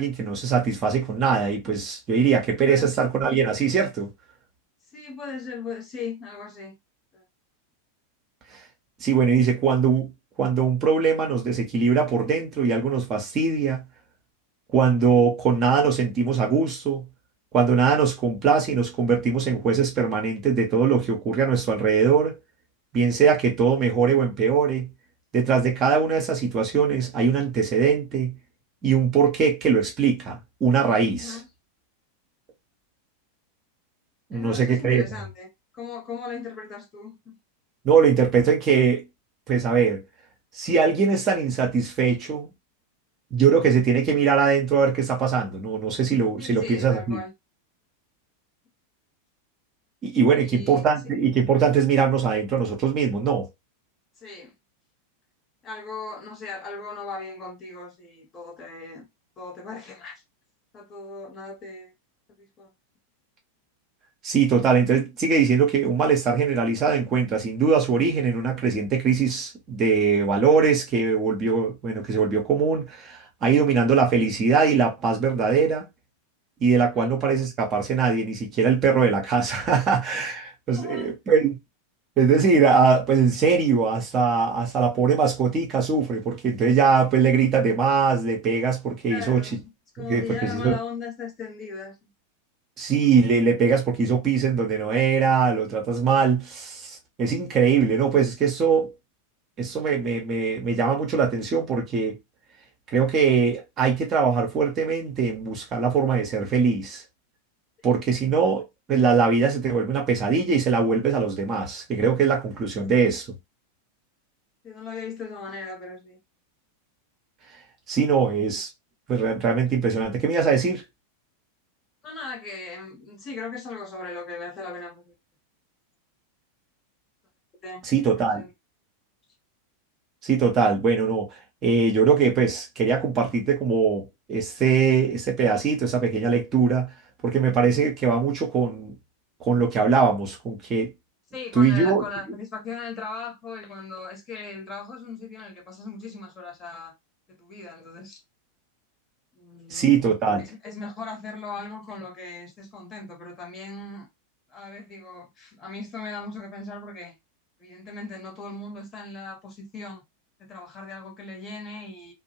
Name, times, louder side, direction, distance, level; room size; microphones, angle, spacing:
voice 1, 0.0-4.1 9.0-10.1 10.4-13.8 14.7-17.1 17.5-22.3 22.9-24.9 25.3-28.4 28.8-31.3 34.3-35.0 37.8-39.0 39.5-40.0 40.5-42.5 43.3-47.2 50.0-53.5 64.2-75.8 76.6-81.5 82.2-89.5 90.0-90.8 92.8-98.9 99.6-102.2 102.9-107.0 107.8-113.2 117.9-118.7 119.1-120.8 127.9-128.4 130.2-136.9 137.2-138.9 139.4-140.9 141.5-142.0 149.7-150.5, right 6 dB, 30° right, 0.7 m, -21 dB
voice 2, 4.9-6.7 7.1-7.2 31.2-31.4 34.3-35.5 35.7-37.4 46.4-47.3 50.3-50.9 54.2-54.5 55.6-59.0 59.4-60.2 60.7-61.9 62.4-62.7 76.9-77.1 80.7-81.2 89.1-92.1 107.8-107.9 114.6-116.2 118.1-118.6 122.0-125.1 127.6-128.5 141.3-146.9 147.4-148.2 149.3-154.1 154.5-157.1 157.6-160.0 160.4-162.1, left 4 dB, 25° left, 0.9 m, -38 dB
2.5 x 2.0 x 2.8 m
figure-of-eight pair, 90°, 0 cm